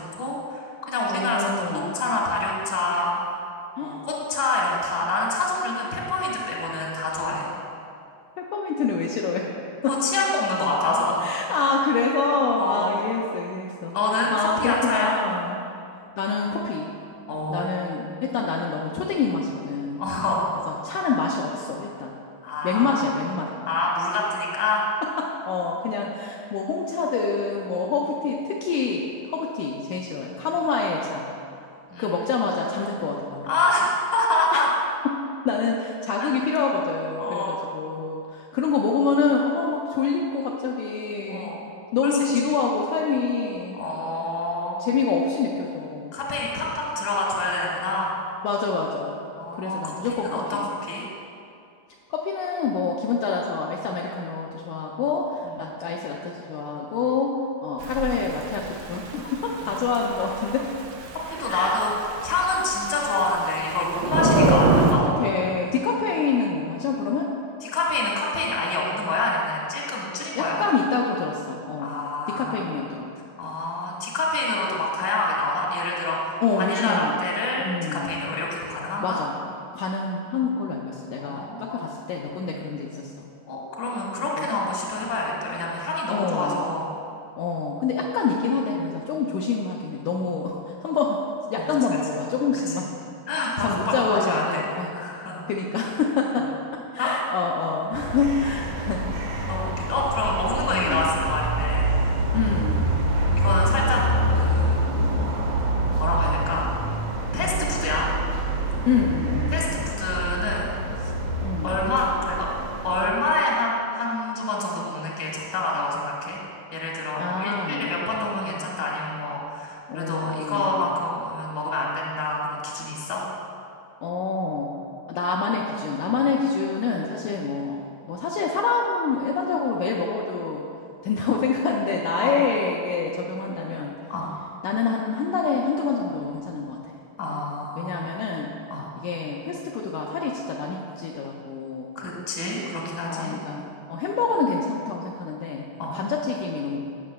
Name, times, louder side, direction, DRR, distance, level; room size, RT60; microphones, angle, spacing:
voice 1, 0.0-3.1 3.8-7.5 9.9-11.2 12.6-12.9 13.9-15.2 17.3-17.7 20.0-20.5 22.4-23.0 23.7-24.9 31.9-32.2 33.5-34.7 36.2-36.3 37.2-37.6 41.3-41.6 42.0-42.1 43.7-44.8 46.1-48.1 49.4-49.9 50.2-51.1 55.4-55.5 61.3-65.2 67.6-70.6 71.8-72.6 73.4-79.2 81.2-81.9 83.5-86.9 91.6-91.7 93.3-95.4 97.0-97.1 99.5-101.9 103.3-104.0 104.3-104.8 105.8-106.7 107.3-108.1 109.5-110.7 111.0-111.1 111.6-112.5 112.8-116.4 116.7-123.2 132.2-132.4 134.1-134.3 137.2-138.1 138.7-138.9 141.9-143.3 145.8-146.0, left 2 dB, 55° left, -2 dB, 1.0 m, -26 dB
voice 2, 1.1-2.0 3.8-4.1 8.4-9.5 9.8-9.9 11.2-14.0 14.3-15.6 16.2-16.9 17.5-20.0 20.7-22.1 22.6-23.5 25.0-31.3 32.0-33.5 34.5-34.6 35.0-35.2 35.4-41.5 41.9-43.8 44.8-46.1 48.4-49.3 49.5-50.7 52.1-57.4 57.6-60.7 61.4-61.7 64.2-67.3 70.4-72.0 72.3-73.1 76.4-77.2 77.6-78.2 79.0-79.3 79.7-83.3 84.4-84.5 86.1-86.7 87.4-91.2 91.5-92.9 93.4-94.9 95.5-96.5 96.9-99.1 100.7-101.1 102.3-102.9 107.4-107.6 108.8-109.6 111.4-111.8 117.2-118.0 119.9-120.8 124.0-124.7 125.1-130.6 131.0-134.0 134.6-136.8 137.8-138.5 139.0-141.9 143.1-145.6 145.9-146.9, left 5 dB, 80° left, -1 dB, 1.8 m, -26 dB
Thunder / Rain, 57.8-65.0, right 4 dB, 85° right, 2.5 m, -27 dB
sound 1, 97.9-113.1, right 1 dB, 70° right, 1.6 m, -25 dB
16.0 x 6.0 x 2.3 m, 2.6 s
omnidirectional pair, 3.9 m